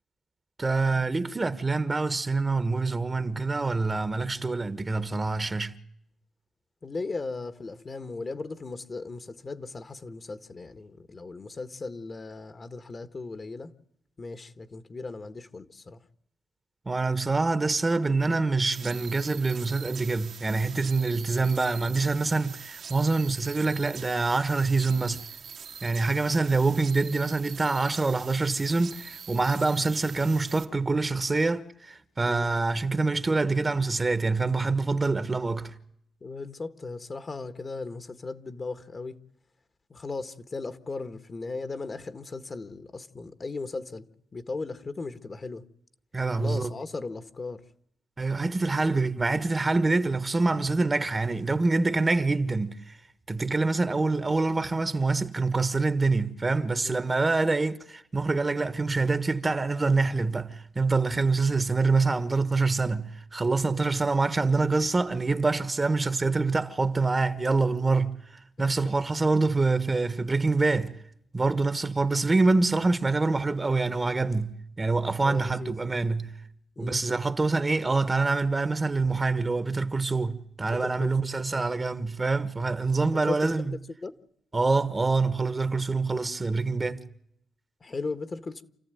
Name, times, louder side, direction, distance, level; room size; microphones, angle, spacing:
voice 1, 0.6-5.7 16.8-25.2 25.8-35.7 46.1-46.7 48.2-52.9 53.3-68.1 68.6-71.0 71.3-76.3 76.8-83.7 84.5-87.0, right 3 dB, 25° right, 1.3 m, -25 dB
voice 2, 6.8-13.7 14.2-16.0 32.3-32.5 36.2-39.2 39.9-44.1 44.3-45.6 46.4-47.6 56.8-56.9 63.7-63.9 68.6-68.7 75.2-75.8 76.8-77.0 80.8-81.1 81.4-81.8 83.1-83.5 84.0-84.1 87.8-88.6, left 3 dB, 35° left, 1.5 m, -37 dB
sound 1, 18.7-30.6, right 7 dB, 65° right, 1.8 m, -44 dB
29.0 x 14.0 x 9.2 m
cardioid pair, 75°, 0 cm